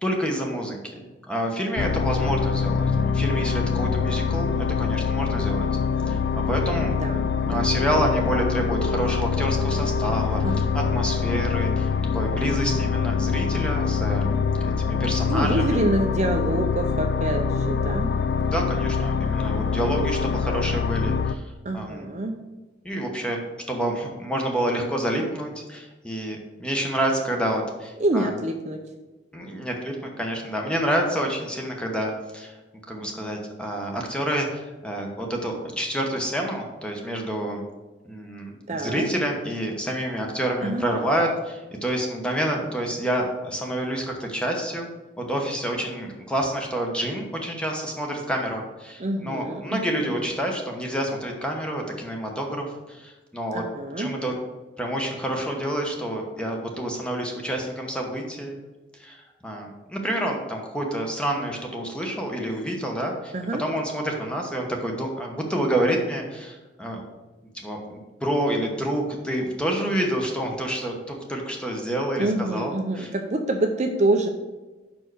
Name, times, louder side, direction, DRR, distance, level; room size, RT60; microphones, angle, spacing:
voice 1, 0.0-5.7 6.1-6.9 7.5-14.3 14.8-15.7 18.5-21.4 21.7-22.1 22.8-23.4 23.7-28.3 29.3-32.6 32.9-37.6 38.1-44.9 45.2-53.6 54.0-54.3 54.8-58.6 58.9-63.3 63.6-67.1 67.5-73.1, right 1 dB, 5° left, 1 dB, 1.0 m, -28 dB
sound 1, 1.8-21.4, left 5 dB, 60° left, 0.3 m, -24 dB
voice 2, 7.0-7.8 10.3-10.6 15.3-18.1 21.6-22.3 28.0-28.8 38.7-39.1 40.6-40.8 49.0-50.1 53.5-54.1 63.3-63.6 72.2-74.3, right 1 dB, 40° right, 4 dB, 0.6 m, -26 dB
5.6 x 4.5 x 6.2 m, 1.2 s
head